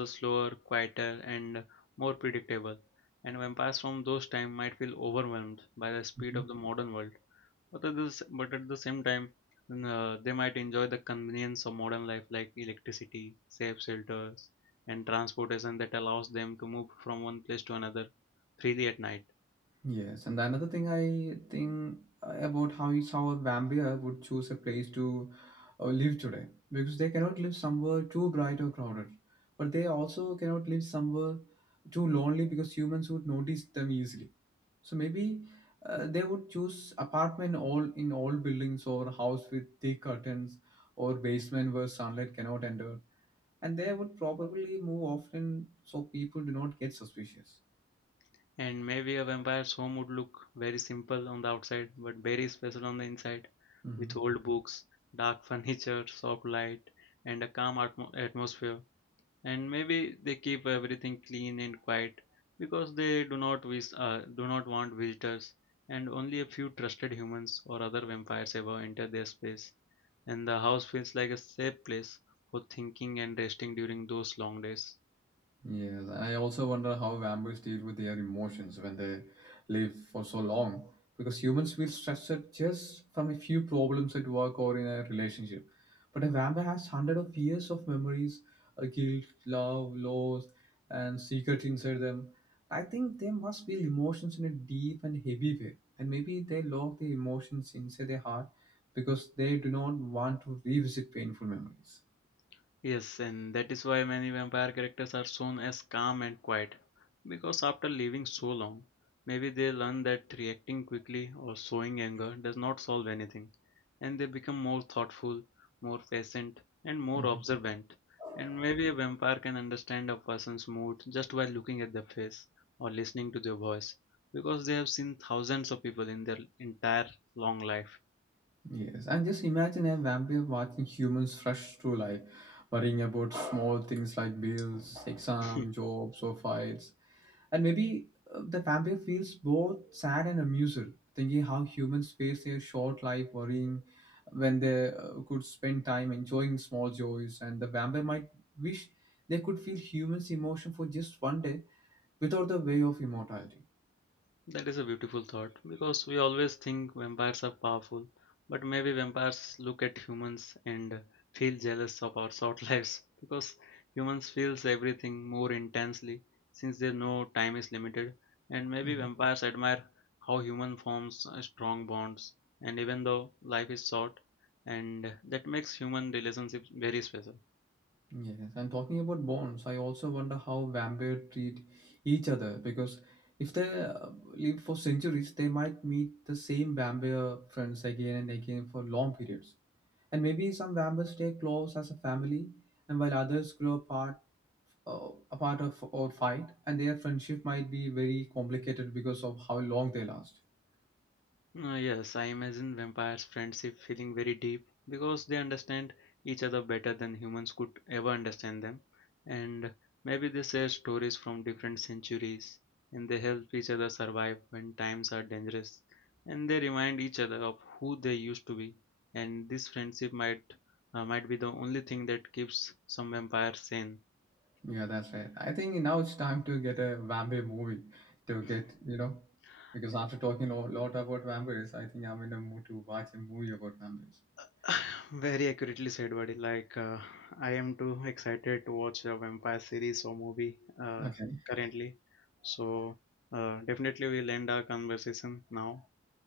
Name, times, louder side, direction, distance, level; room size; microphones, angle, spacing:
voice 1, 0.0-2.8 3.2-7.1 7.7-9.3 9.7-13.3 13.6-14.5 14.9-18.1 18.6-19.2 48.6-53.4 54.0-54.8 55.1-58.8 59.4-62.1 62.6-65.5 65.9-69.7 70.3-72.2 72.5-74.9 102.8-106.8 107.2-108.8 109.3-113.5 114.0-115.4 115.8-116.5 116.8-117.9 118.4-122.4 122.8-123.9 124.3-128.0 135.4-135.7 154.5-158.1 158.5-161.1 161.3-163.0 163.3-166.2 166.6-168.1 168.5-169.9 170.2-172.3 172.6-174.1 174.7-177.4 201.5-204.6 204.9-208.8 209.3-209.7 210.0-212.6 212.9-215.8 216.3-218.8 219.1-220.4 220.9-224.0 228.4-228.6 229.4-229.8 234.4-241.2 241.5-241.9 242.4-242.9 243.3-245.8, left 5 dB, 60° left, 0.4 m, -35 dB
voice 2, 19.8-29.2 29.6-31.4 31.9-34.3 34.9-40.6 41.0-43.0 43.6-45.7 45.9-47.4 53.8-54.1 75.6-80.9 81.2-85.7 86.1-88.4 88.8-90.5 90.9-92.3 92.7-95.7 96.0-98.5 98.9-102.0 117.1-117.3 118.2-118.7 128.6-136.9 137.2-148.3 148.6-148.9 149.3-151.7 152.2-153.6 168.8-169.1 178.1-183.1 183.4-189.5 190.1-192.5 192.9-194.2 194.9-200.3 224.6-229.2 229.7-234.1 241.0-241.4, right 2 dB, 20° right, 1.4 m, -34 dB
3.2 x 2.6 x 2.5 m
head